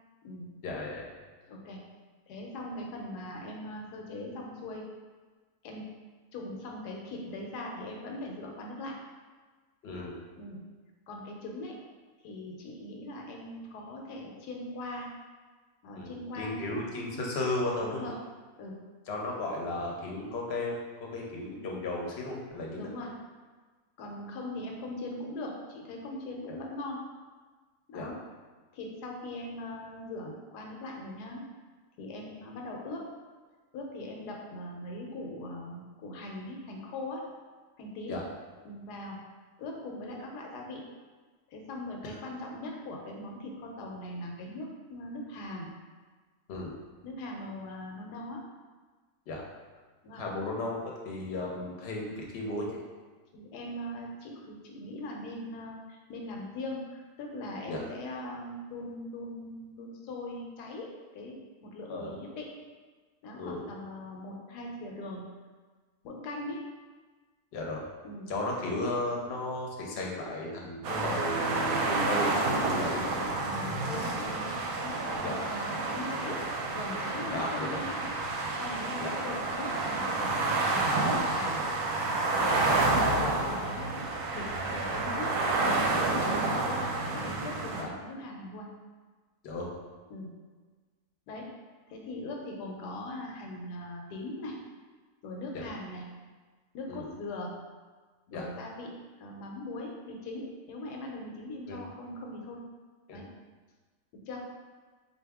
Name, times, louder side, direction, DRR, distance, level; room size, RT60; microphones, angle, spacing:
voice 1, 0.6-1.0 9.8-10.2 15.9-18.0 19.1-22.9 26.5-26.6 27.9-28.1 38.1-38.2 46.5-46.8 49.3-49.4 50.1-52.8 57.7-57.8 61.9-62.1 63.4-63.6 67.5-67.8 68.3-73.3 75.2-75.4 77.3-77.8 79.0-79.1 82.5-82.7 87.8-87.9 89.4-89.7 95.5-95.6 96.9-97.1 98.3-98.5 101.7-101.8 103.1-103.2, left 2 dB, 55° left, -1 dB, 0.8 m, -35 dB
voice 2, 1.5-1.8 2.3-4.9 5.6-5.9 6.3-8.9 10.4-10.6 11.1-11.8 12.2-15.1 15.8-17.2 17.8-18.2 18.6-18.8 22.7-23.1 24.0-27.0 27.9-28.2 28.7-31.4 32.0-33.1 33.7-37.2 37.8-38.2 38.6-39.2 39.6-40.9 41.5-45.7 47.0-48.4 50.0-50.2 53.3-60.9 61.1-62.5 63.2-65.3 66.0-66.6 68.0-68.3 72.9-76.4 76.7-78.1 78.6-81.6 82.3-86.8 87.1-88.7 90.1-90.3 91.3-91.5 91.9-94.6 95.2-96.0 96.7-97.5 98.3-102.6 103.1-103.3 104.3-104.5, left 1 dB, 85° left, 0 dB, 1.2 m, -40 dB
sound 1, 70.8-87.8, right 3 dB, 70° right, 0.9 m, -29 dB
4.1 x 2.7 x 3.4 m, 1.4 s
omnidirectional pair, 1.7 m